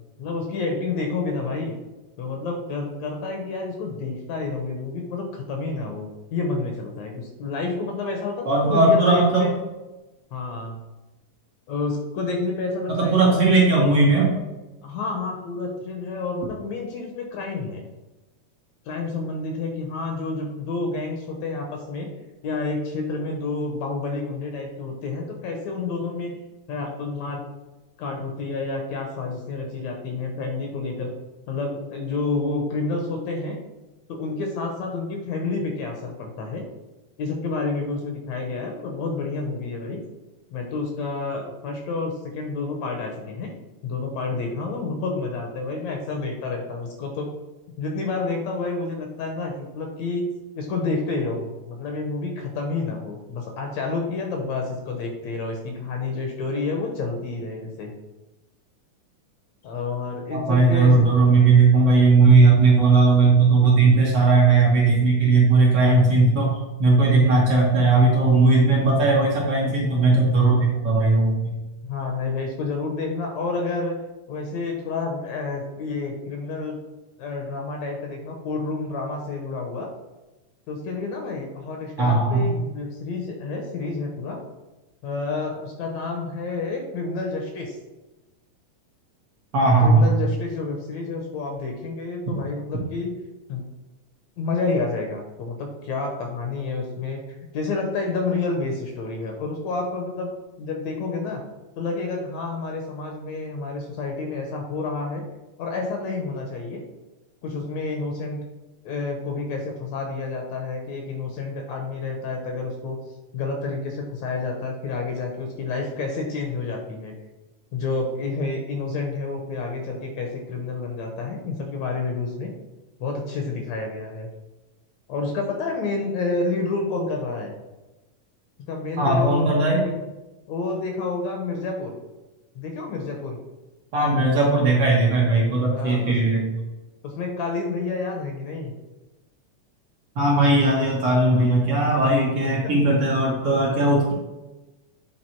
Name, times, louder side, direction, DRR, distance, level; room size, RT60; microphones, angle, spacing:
voice 1, 0.2-1.7 2.2-9.6 10.3-10.8 11.7-13.6 14.8-17.8 18.9-22.1 22.4-26.4 26.7-27.4 28.0-31.1 31.5-33.6 34.1-36.6 37.2-40.0 40.5-43.5 43.8-47.3 47.8-50.3 50.6-57.9 59.6-61.7 71.8-74.0 74.3-76.8 77.2-79.9 80.7-84.4 85.0-87.8 89.8-93.2 93.5-93.6 94.4-97.2 97.5-100.3 100.6-101.4 101.8-105.2 105.6-106.8 107.4-108.4 108.9-113.0 113.3-117.1 117.7-122.5 123.0-124.3 125.1-127.5 128.6-129.9 130.5-132.0 132.6-133.4 135.7-136.2 137.0-138.7 142.6-142.7, left 3 dB, 70° left, 2 dB, 1.8 m, -29 dB
voice 2, 8.5-9.5 12.9-14.3 60.3-71.4 82.0-82.5 89.5-90.1 92.3-92.4 129.0-129.8 133.9-136.5 140.2-144.1, right 3 dB, 55° right, -3 dB, 1.8 m, -18 dB
8.9 x 3.5 x 4.4 m, 1.1 s
omnidirectional pair, 3.7 m